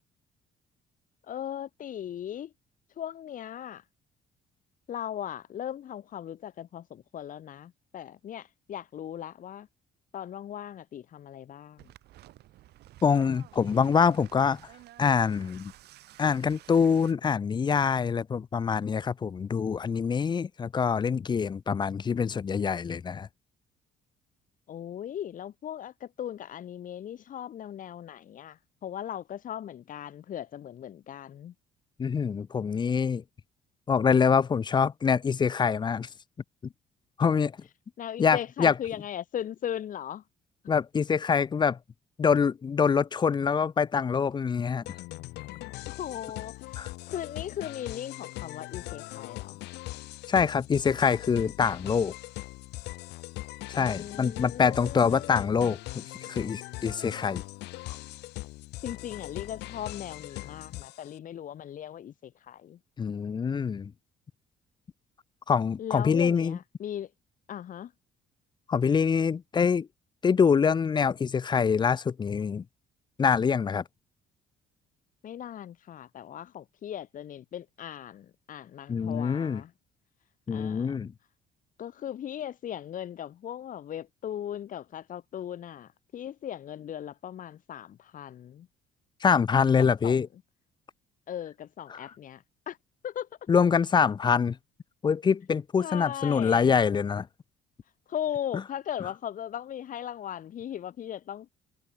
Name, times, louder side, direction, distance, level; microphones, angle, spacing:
voice 1, 1.3-2.5 3.0-3.8 4.9-9.7 10.1-11.9 24.7-31.5 38.0-40.2 45.9-46.8 47.1-49.6 53.7-55.7 58.8-62.8 65.8-67.1 67.5-67.9 75.2-79.7 80.5-81.0 81.8-88.7 89.8-90.3 91.3-92.8 93.0-93.3 95.8-96.8 98.1-101.5, left 10 dB, 50° left, 1.7 m, -38 dB
sound 1, 11.8-17.1, right 15 dB, 75° right, 4.0 m, -53 dB
voice 2, 13.0-14.6 15.0-15.7 16.2-23.3 32.0-33.2 33.9-36.1 37.2-37.5 38.2-38.7 40.7-41.8 42.2-44.8 46.8-46.9 50.3-52.2 53.7-57.4 63.0-63.9 65.5-66.6 68.7-69.9 70.2-72.6 73.2-73.8 78.9-79.6 80.5-81.1 89.2-90.3 91.9-92.0 93.5-94.6 95.0-97.3, left 6 dB, 25° left, 0.5 m, -25 dB
sound 2, 44.9-61.2, left 19 dB, 85° left, 1.2 m, -41 dB
cardioid pair, 110°, 17 cm